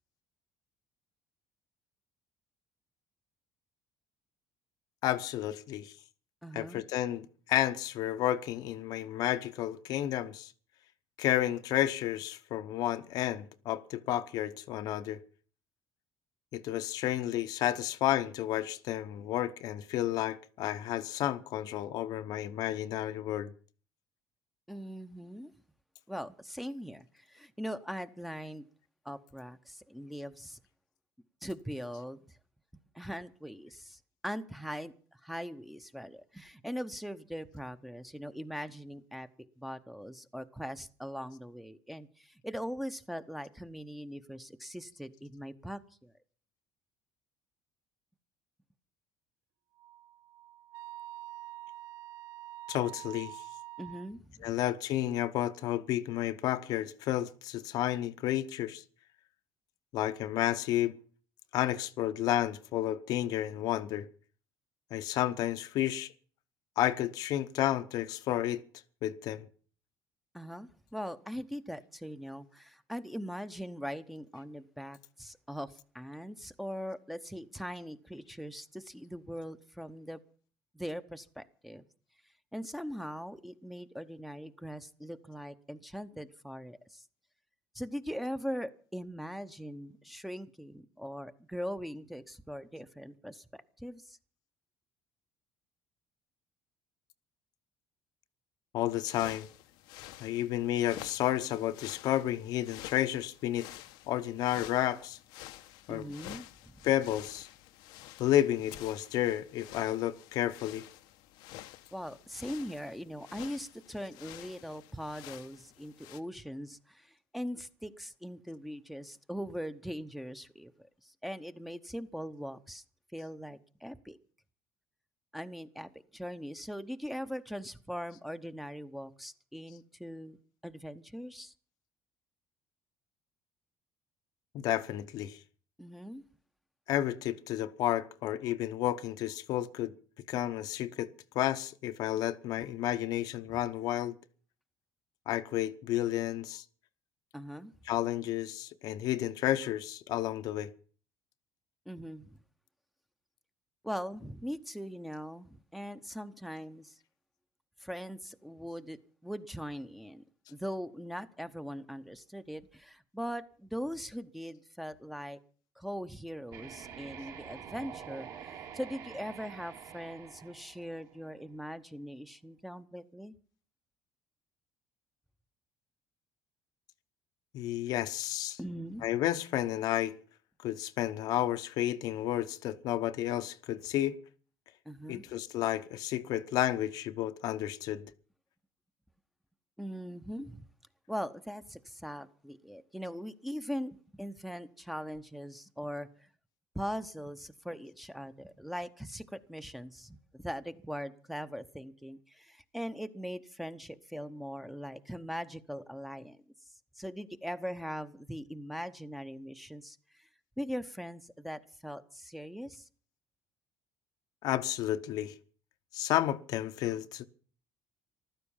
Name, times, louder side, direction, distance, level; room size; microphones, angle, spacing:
voice 1, 5.0-5.9 6.5-10.5 11.2-15.2 16.5-23.5 52.7-53.4 54.4-58.8 59.9-61.0 61.5-64.1 64.9-66.1 66.8-68.6 69.0-69.5 98.7-99.5 100.2-103.7 104.1-105.2 105.9-106.1 106.8-107.5 108.2-110.8 134.5-135.4 136.9-139.9 140.3-141.1 141.3-144.2 145.3-146.6 147.9-150.7 177.5-178.6 179.0-180.2 180.6-184.2 185.1-188.1 214.4-215.3 215.9-217.3, left 13 dB, 65° left, 0.9 m, -31 dB
voice 2, 6.4-6.8 24.7-25.5 26.1-28.6 29.0-30.6 31.4-32.4 32.9-34.9 35.2-39.3 39.6-46.1 53.8-54.5 70.3-80.2 80.7-81.8 82.5-87.0 87.7-94.2 105.9-106.8 111.9-122.8 123.1-124.2 125.3-130.4 130.6-131.5 135.8-136.2 142.6-142.7 143.5-143.6 147.3-147.7 151.9-152.4 153.8-156.9 157.8-165.4 165.8-173.3 178.6-179.1 184.9-185.3 189.8-190.6 191.1-196.3 196.7-206.4 207.0-210.3 210.6-212.9, equal, ahead, 0.8 m, -41 dB
Wind instrument woodwind instrument, 49.8-54.1, right 17 dB, 80° right, 0.9 m, -46 dB
sound 1, 98.9-116.2, left 14 dB, 85° left, 1.0 m, -50 dB
sound 2, 166.5-171.4, right 8 dB, 60° right, 3.1 m, -47 dB
14.5 x 13.0 x 7.2 m
cardioid pair, 145°, 7 cm